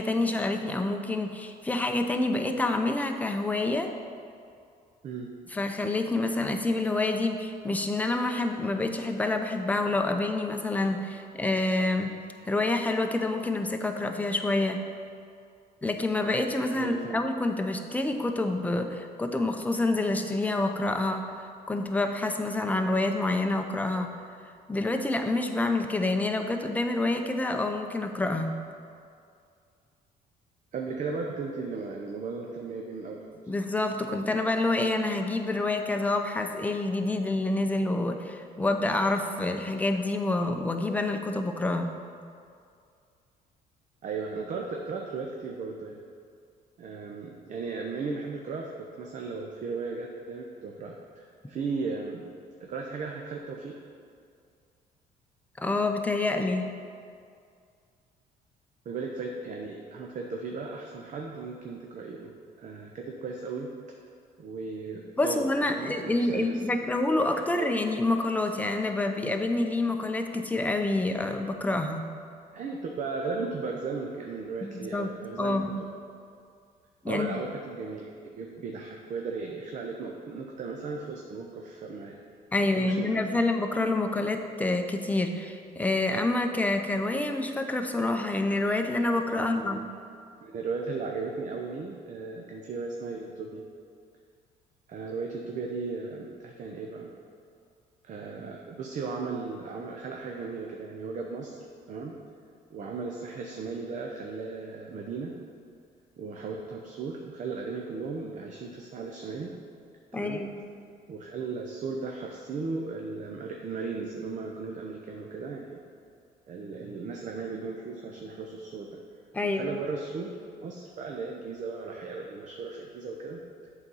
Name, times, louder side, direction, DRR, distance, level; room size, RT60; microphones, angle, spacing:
voice 1, 0.0-3.9 5.5-12.1 12.5-14.8 15.8-24.1 24.7-28.6 33.5-41.9 55.6-56.7 65.2-72.1 74.6-75.1 75.4-75.8 77.0-77.4 82.5-89.8 110.1-110.6 119.3-119.7, left 2 dB, 10° left, 5 dB, 0.6 m, -27 dB
voice 2, 16.7-17.2 30.7-33.5 44.0-46.0 46.8-52.3 52.6-53.8 58.9-63.7 64.4-66.8 67.3-67.7 72.5-75.6 77.1-82.2 82.8-83.4 89.3-89.9 90.4-93.6 94.9-97.1 98.0-102.2 102.7-105.3 106.2-109.5 110.1-110.4 111.1-115.8 116.5-119.0 119.4-123.4, right 4 dB, 45° right, 1 dB, 0.7 m, -36 dB
7.9 x 4.1 x 5.5 m, 2.3 s
cardioid pair, 110°, 17 cm